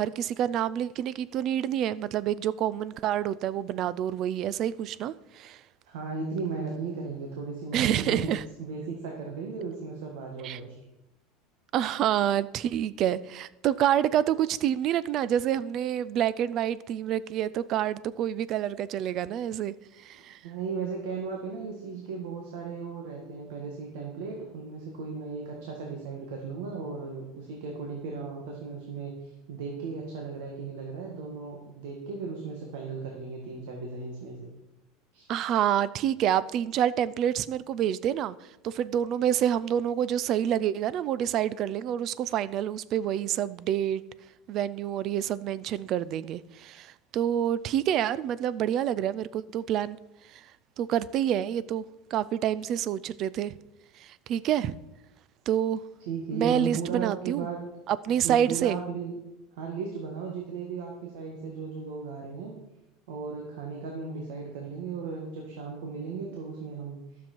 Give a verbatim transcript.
हर किसी का नाम लिखने की तो नीड नहीं है, मतलब एक जो कॉमन कार्ड होता है वो बना दो और वही, ऐसा ही कुछ ना। हाँ, इतनी मेहनत नहीं करेंगे, थोड़ी सी मतलब बेसिक सा कर देंगे, उसमें सब आ जाओ बस। हाँ ठीक है। तो कार्ड का तो कुछ थीम नहीं रखना, जैसे हमने ब्लैक एंड वाइट थीम रखी है तो कार्ड तो कोई भी कलर का चलेगा ना ऐसे। नहीं, वैसे कैनवा पे ना इस चीज के बहुत सारे वो रहते हैं पहले से ही टेम्पलेट, उनमें से कोई मैं एक अच्छा सा डिसाइड कर लूंगा, और उसी के अकॉर्डिंग फिर हम आपस में उसमें देख के अच्छा लग रहा है कि नहीं लग रहा है, दोनों देख के फिर उसमें से फाइनल कर लेंगे तीन चार डिजाइन में से। हाँ ठीक है, आप तीन चार टेम्पलेट्स मेरे को भेज देना, तो फिर दोनों में से हम दोनों को जो सही लगेगा ना वो डिसाइड कर लेंगे और उसको फाइनल उस पे वही सब डेट वेन्यू और ये सब मेंशन कर देंगे। तो ठीक है यार, मतलब बढ़िया लग रहा है मेरे को तो प्लान। तो करते ही है ये तो, काफ़ी टाइम से सोच रहे थे। ठीक है, तो ठीक है, ये मैं हम लिस्ट पूरा बनाती एक हूँ बार अपनी पूरा साइड पूरा से। आप ले, हाँ लिस्ट बनाओ जितने भी आपके साइड से जो जो लोग आ रहे हैं, और खाने का भी हम डिसाइड कर लेंगे, और जब शाम को मिलेंगे तो उसमें हम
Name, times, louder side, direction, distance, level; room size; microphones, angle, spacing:
voice 1, 0.0-5.6 7.7-8.4 10.4-10.6 11.7-20.4 35.3-38.4 38.6-44.0 44.5-50.0 50.3-50.4 50.8-51.8 52.1-53.5 54.0-54.7 55.5-55.8 56.3-57.5 57.9-58.8, right 10 dB, 35° right, 0.3 m, -27 dB
voice 2, 5.9-10.8 20.4-34.5 35.1-35.3 56.1-57.6 58.2-59.1 59.5-62.6 63.1-67.0, right 5 dB, 80° right, 1.8 m, -36 dB
12.0 x 7.2 x 4.5 m
cardioid pair, 165°, 0 cm